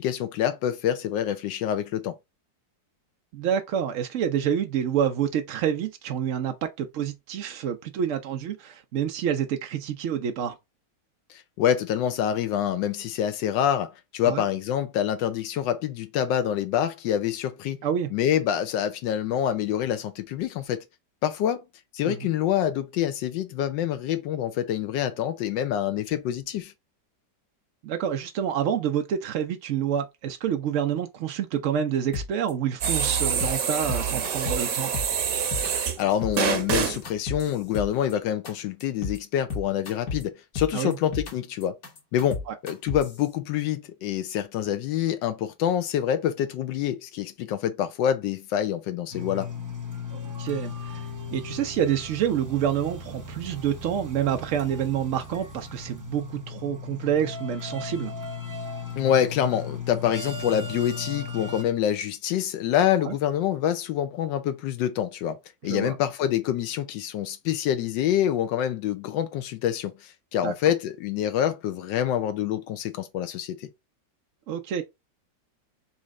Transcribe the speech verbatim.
explications claires peuvent faire, c'est vrai, réfléchir avec le temps. D'accord. Est-ce qu'il y a déjà eu des lois votées très vite qui ont eu un impact positif, heu, plutôt inattendu, même si elles étaient critiquées au départ? Ouais, totalement, ça arrive, hein, même si c'est assez rare. Tu vois, Ouais. par exemple, tu as l'interdiction rapide du tabac dans les bars qui avait surpris, Ah oui. mais bah, ça a finalement amélioré la santé publique, en fait. Parfois, c'est vrai Mmh. qu'une loi adoptée assez vite va même répondre en fait à une vraie attente et même à un effet positif. D'accord et justement, avant de voter très vite une loi, est-ce que le gouvernement consulte quand même des experts ou il fonce, heu, dans le tas, heu, sans prendre le temps? Alors non, hein, même sous pression, le gouvernement, il va quand même consulter des experts pour un avis rapide, surtout Ah sur le oui? plan technique, tu vois. Mais bon, Ouais. euh, tout va beaucoup plus vite et certains avis importants, c'est vrai, peuvent être oubliés, ce qui explique en fait parfois des failles en fait dans ces lois-là. OK et tu sais s'il y a des sujets où le gouvernement prend plus de temps, même après un événement marquant, parce que c'est beaucoup trop complexe ou même sensible? Ouais, clairement. T'as par exemple pour la bioéthique ou encore même la justice, là, le Ouais, gouvernement va souvent prendre un peu plus de temps, tu vois. Et il je y a même vois. parfois des commissions qui sont spécialisées ou encore même de grandes consultations. Car en D'accord. fait, une erreur peut vraiment avoir de lourdes conséquences pour la société. OK.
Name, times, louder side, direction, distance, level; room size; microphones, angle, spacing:
voice 1, 0.0-2.1 11.3-17.9 18.1-20.8 21.2-21.6 21.9-26.7 36.0-41.8 42.1-49.5 59.0-65.4 65.6-73.7, left 10 dB, 80° left, 1.2 m, -26 dB
voice 2, 3.3-10.6 14.2-14.4 17.8-18.1 22.1-22.2 27.8-34.9 40.7-40.9 42.5-42.6 50.4-51.0 51.3-58.1 63.0-63.1 65.7-66.0 70.4-70.5 74.5-74.8, right 9 dB, 75° right, 0.7 m, -27 dB
sound 1, 32.1-32.5 32.8-32.9 33.2-33.6 33.9-34.6 34.9-35.7 36.0-36.4 36.7-38.1 38.4-38.5 38.8-39.2 39.5-40.2 40.5-41.3 41.6-43.2, left 4 dB, 55° left, 1.6 m, -32 dB
sound 2, 32.8-36.0 36.4-37.0, right 7 dB, 60° right, 1.1 m, -26 dB
sound 3, 49.1-61.6, left 4 dB, 20° right, 0.4 m, -37 dB
4.2 x 3.2 x 3.6 m
omnidirectional pair, 2.0 m